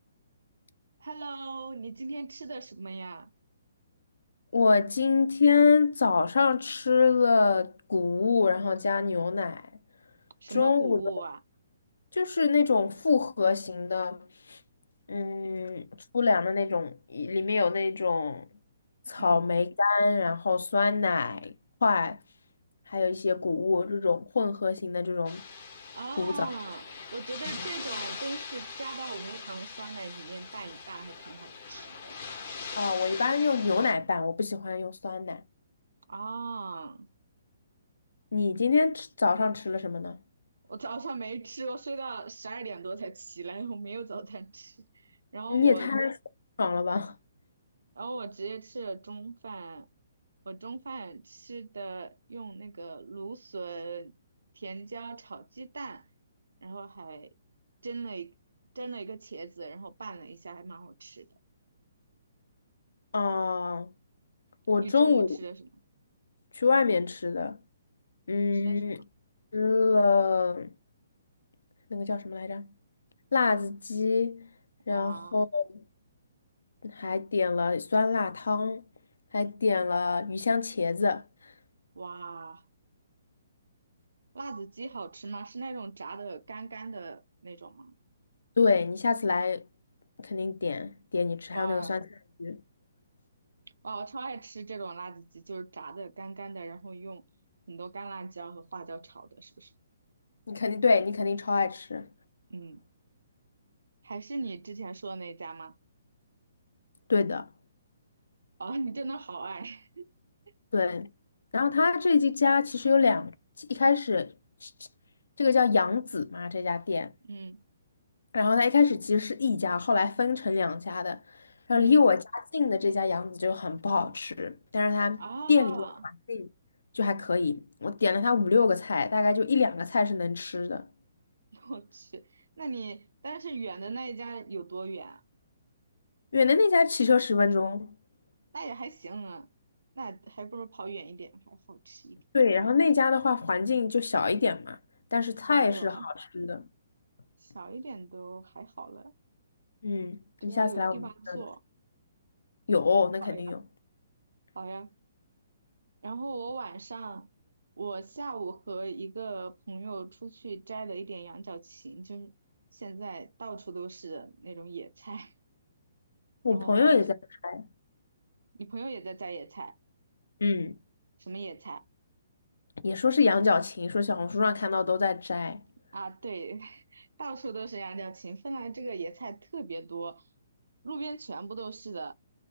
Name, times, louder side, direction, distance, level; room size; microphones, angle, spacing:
voice 1, 1.0-3.3 10.4-11.4 19.2-19.5 26.0-26.9 27.1-32.1 36.1-37.1 40.7-44.8 45.0-45.9 48.0-49.9 50.5-54.1 54.6-56.1 56.6-57.3 57.8-58.3 58.8-61.3 64.8-65.7 68.6-69.0 74.9-75.4 82.0-82.6 84.3-88.0 91.5-92.0 93.8-97.2 97.7-99.7 102.5-102.8 104.0-105.8 108.6-110.1 117.2-117.6 121.7-122.0 125.2-126.0 131.5-135.2 138.5-139.5 140.0-142.2 145.5-146.1 147.4-149.1 150.5-151.6 153.2-153.4 154.6-154.9 156.0-157.3 157.8-162.3 162.7-165.3 166.5-167.0 168.6-169.8 171.2-171.8 175.9-180.2 180.8-182.1, right 4 dB, 70° right, 0.3 m, -39 dB
voice 2, 4.5-9.7 10.5-11.0 12.1-14.2 14.5-14.6 15.1-15.9 16.1-18.4 19.1-21.5 21.8-22.2 22.9-25.4 26.2-26.5 27.6-27.7 32.8-35.4 38.3-40.2 45.5-46.1 46.6-47.1 63.1-63.9 64.7-65.3 66.6-67.6 68.3-69.0 69.5-70.7 71.9-72.7 73.3-74.5 74.9-75.8 76.8-78.8 79.3-81.2 88.6-89.6 90.2-92.1 92.4-92.6 100.5-102.1 107.1-107.5 110.7-111.1 111.5-113.3 113.6-114.3 114.6-114.7 115.4-117.1 118.3-121.2 121.7-125.2 125.5-125.9 126.3-126.5 126.9-130.9 136.3-137.9 142.3-144.8 145.1-146.7 149.8-151.4 152.7-153.6 166.4-167.1 167.4-167.6 170.4-170.8 172.8-175.6, left 4 dB, 70° left, 0.3 m, -25 dB
sound 1, 25.3-33.9, left 5 dB, 50° left, 0.8 m, -42 dB
2.4 x 2.0 x 3.0 m
figure-of-eight pair, 130°, 0 cm